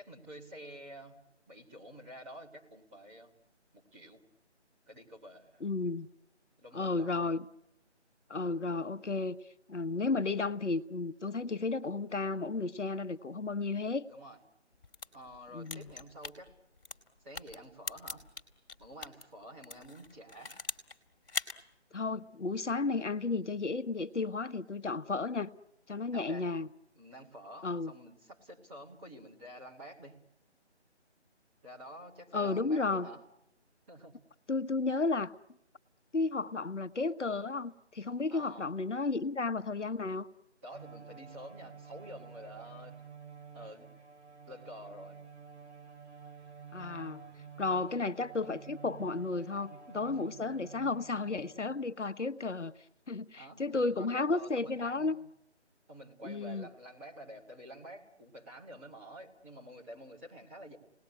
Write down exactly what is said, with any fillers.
Chắc mình thuê xe bảy chỗ mình ra đó chắc cũng phải một triệu cả đi cả về. Ừ. Đông Ờ lắm. rồi. Ờ rồi ok. À, nếu mà đi đông thì ừ, tôi thấy chi phí đó cũng không cao, mỗi người share đó thì cũng không bao nhiêu hết. Đúng rồi. Ờ, rồi tiếp ngày hôm sau chắc sáng dậy ăn phở hả? Bạn muốn ăn phở hay muốn ăn bún chả? Thôi buổi sáng nên ăn cái gì cho dễ dễ tiêu hóa thì tôi chọn phở nha, cho nó Ăn nhẹ phở, nhàng. mình ăn phở Ừ. xong mình sắp xếp sớm, có gì mình ra Lăng Bác đi. Ra đó chắc phải ra Ừ Lăng đúng Bác rồi. hả? Tôi tôi nhớ là cái hoạt động là kéo cờ đó không? Thì không biết cái hoạt Ờ, động này nó diễn ra vào thời gian nào? đó thì mình phải đi sớm nha, sáu giờ mọi người đã ờ, lên cờ rồi. À, rồi cái này chắc tôi phải thuyết phục mọi người thôi. Tối ngủ sớm để sáng hôm sau dậy sớm đi coi kéo cờ. Đó, Chứ tôi đi cũng coi kéo háo hức cờ xong xem mình cái đó ăn, lắm. xong mình quay về Ừ. Lăng, Lăng Bác là đẹp, tại vì Lăng Bác cũng phải tám giờ mới mở ấy. Nhưng mà mọi người tại mọi người xếp hàng khá là dày.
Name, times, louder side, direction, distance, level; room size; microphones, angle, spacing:
voice 1, 0.0-3.3 3.7-4.2 4.9-5.6 6.6-7.2 14.1-14.4 15.1-16.5 17.2-18.3 18.8-20.6 26.1-26.5 27.0-30.3 31.6-33.2 33.9-34.2 38.3-38.7 40.6-43.0 43.5-43.9 44.5-45.2 47.8-48.1 49.5-50.3 53.3-55.2 55.9-60.8, equal, 10° right, 2.0 m, -49 dB
voice 2, 5.6-6.1 6.7-7.5 8.3-9.4 9.7-14.1 15.5-15.9 21.9-25.5 25.9-26.7 27.6-27.9 32.3-33.1 34.5-35.3 36.1-40.3 46.7-47.2 47.6-52.7 53.1-55.1 56.2-56.7, left 3 dB, 85° left, 1.1 m, -33 dB
sound 1, 14.7-19.2 19.6-21.0 21.3-21.6, left 4 dB, 50° left, 2.5 m, -41 dB
Bowed string instrument, 40.7-51.9, right 6 dB, 65° right, 3.4 m, -51 dB
29.0 x 19.5 x 9.8 m
figure-of-eight pair, 160°, 35 cm